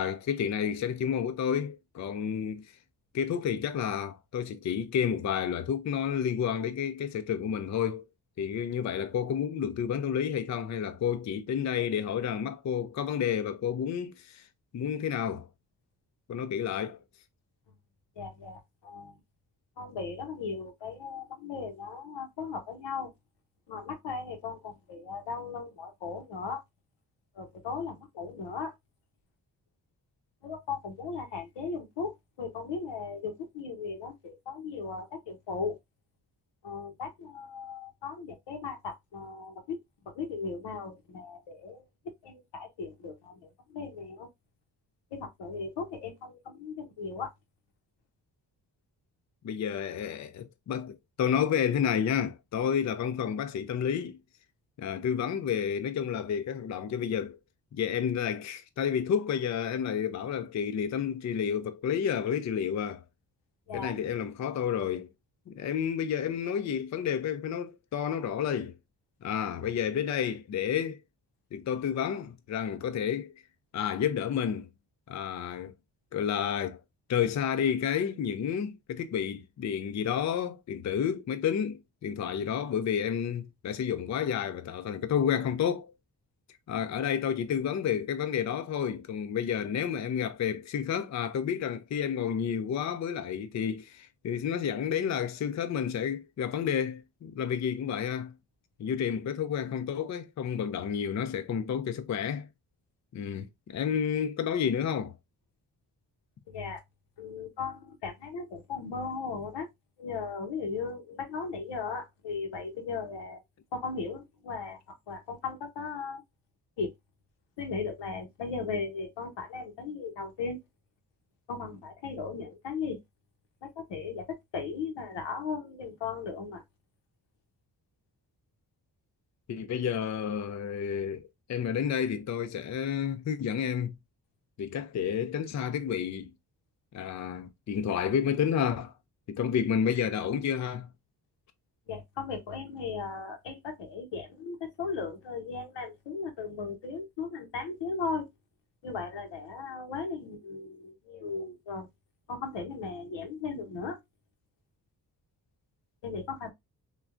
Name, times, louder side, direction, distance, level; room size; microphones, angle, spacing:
voice 1, 0.0-2.6 3.1-8.0 8.4-14.4 14.7-15.5 16.3-17.0 49.4-54.2 54.8-57.4 57.7-63.0 63.7-65.1 65.5-68.7 69.2-71.0 71.5-73.3 73.7-74.7 75.1-75.7 76.1-76.8 77.1-85.9 86.7-98.3 98.8-102.5 103.1-105.1 129.5-134.0 134.6-136.3 136.9-138.9 139.3-140.9, left 8 dB, 45° left, 0.4 m, -30 dB
voice 2, 18.2-19.2 19.8-23.1 23.7-26.6 27.3-28.7 30.4-35.8 36.6-39.8 40.0-41.8 42.2-44.3 45.1-47.3 63.7-64.0 106.5-106.8 107.2-109.7 110.0-113.4 113.7-116.2 116.8-116.9 117.6-120.6 121.5-123.0 123.6-126.6 141.9-148.3 148.8-151.9 152.3-154.0 156.0-156.5, left 5 dB, 85° left, 0.9 m, -37 dB
3.2 x 2.3 x 2.4 m
cardioid pair, 75°, 41 cm